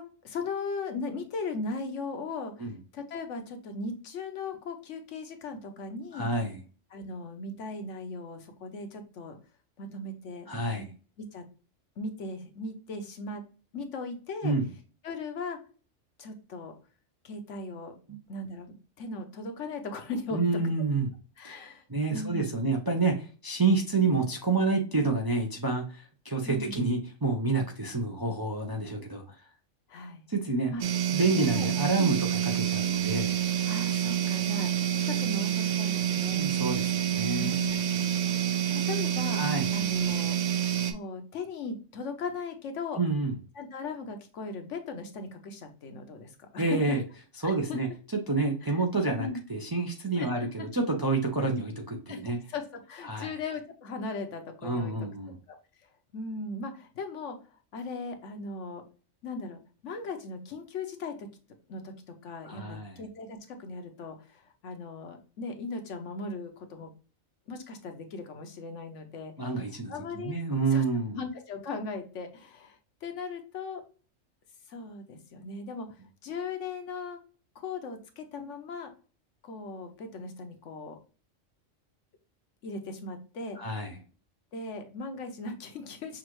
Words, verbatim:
そのな見てる内容を、うん。例えばちょっと日中のこう休憩時間とかに、はい。あの、見たい内容をそこでちょっとまとめてはい。見ちゃ見て見てしま見といて、うん。夜はちょっと携帯をなんだろう、手の届かないところに置いとくうんうんとか。うん。ね、うん。そうですよね。やっぱりね、寝室に持ち込まないっていうのがね、一番強制的にもう見なくて済む方法なんでしょうけど、はい。ついついね、あ、便利なんでアラームとかかけちゃうので、ああ、そっか、じゃあ、近くに置いときたいですね。そうですよね。例えば、はい。あの、こう手に届かないけど、うんうん。ちゃんとアラームが聞こえるベッドの下に隠しちゃうっていうのはどうですか？ええええ、そうですね。ちょっとね、手元じゃなくて、寝室にはあるけど、ちょっと遠いところに置いとくっていうね。そうそう、はい。充電をちょっと離れたとこうんうに置いとくとか。んうん。うん、ま、でも、あれ、あの、なんだろう、万が一の緊急事態時との時とか、やっぱはい。携帯が近くにあると、あの、ね、命を守ることも、もしかしたらできるかもしれないので、万が一のあまり時にね、うそうそう、ん。万が一を考えてってなると、そうですよね。でも、充電のコードをつけたまま、こうベッドの下にこう入れてしまって、はい。で、万が一の緊急事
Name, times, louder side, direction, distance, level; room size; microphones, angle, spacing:
voice 1, 0.0-2.5 2.9-6.3 6.9-9.4 9.8-10.5 10.8-10.9 11.2-11.4 12.0-13.4 13.7-14.5 15.0-15.6 16.2-16.8 17.2-18.0 18.3-20.6 21.4-21.8 22.1-22.7 26.5-26.9 29.9-30.2 30.7-30.8 31.4-31.7 32.0-32.2 33.7-34.7 35.0-36.5 37.3-38.2 38.7-39.4 39.7-40.4 40.9-43.0 43.5-47.0 47.4-47.8 48.7-48.8 49.2-49.4 50.2-50.7 51.4-51.6 52.1-55.1 55.5-55.6 56.1-57.4 57.7-58.8 59.2-59.6 59.8-61.3 61.7-66.9 67.5-69.3 69.9-70.4 70.7-70.8 71.1-73.8 74.7-75.9 76.2-77.2 77.5-78.9 79.4-81.0 82.6-83.6 84.5-86.2, left 3 dB, 70° left, 1.1 m, -38 dB
voice 2, 6.1-6.5 10.5-10.9 14.4-14.6 18.1-18.2 20.3-21.1 21.4-21.6 21.9-29.4 30.3-30.7 31.1-33.4 36.3-37.5 39.3-39.7 43.0-43.3 46.6-47.0 47.4-47.9 48.3-51.7 52.1-52.4 53.0-53.3 54.6-55.3 62.4-63.0 69.4-71.2 83.6-84.0, right 3 dB, 30° right, 0.4 m, -28 dB
sound 1, 30.8-40.9, right 10 dB, 70° right, 1.0 m, -28 dB
6.1 x 2.4 x 3.0 m
omnidirectional pair, 1.3 m